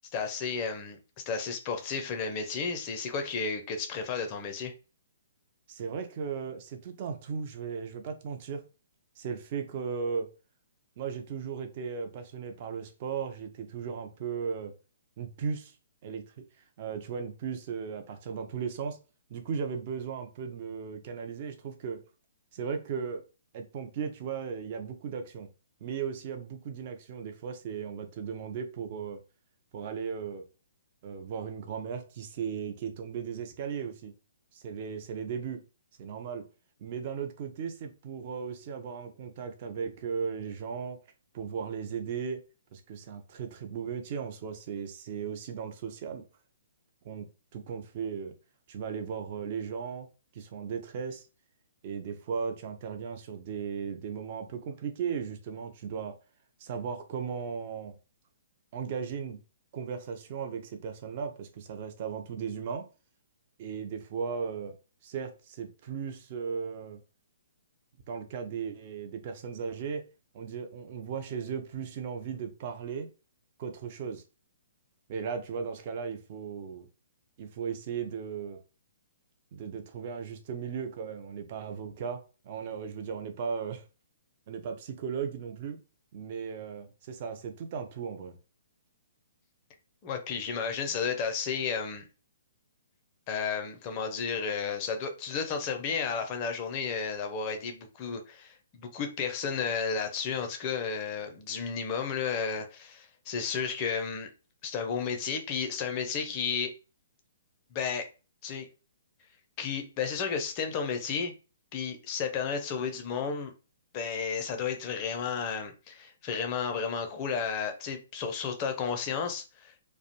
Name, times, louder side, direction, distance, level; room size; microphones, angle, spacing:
voice 1, 0.1-1.0 1.3-4.7 90.0-92.0 93.3-104.3 104.6-106.7 107.7-108.1 108.4-108.7 109.6-111.3 111.7-113.5 113.9-120.0, left 6 dB, 30° left, 0.5 m, -32 dB
voice 2, 5.7-8.6 9.2-10.3 11.0-14.7 15.2-15.7 16.0-16.5 16.8-19.0 19.3-22.0 22.5-23.2 23.5-25.5 25.8-29.2 29.7-30.5 31.0-34.1 34.5-35.6 36.0-36.5 36.8-41.0 41.3-42.4 42.7-46.2 47.0-48.3 48.7-50.1 50.3-51.3 51.8-56.2 56.6-58.0 58.7-59.4 59.7-62.9 63.6-64.7 65.0-67.0 68.1-70.0 70.3-73.1 73.6-74.2 75.1-76.9 77.4-78.6 79.5-83.8 84.5-85.8 86.1-88.4, right 6 dB, 40° right, 0.4 m, -36 dB
2.4 x 2.1 x 2.8 m
figure-of-eight pair, 125°, 0 cm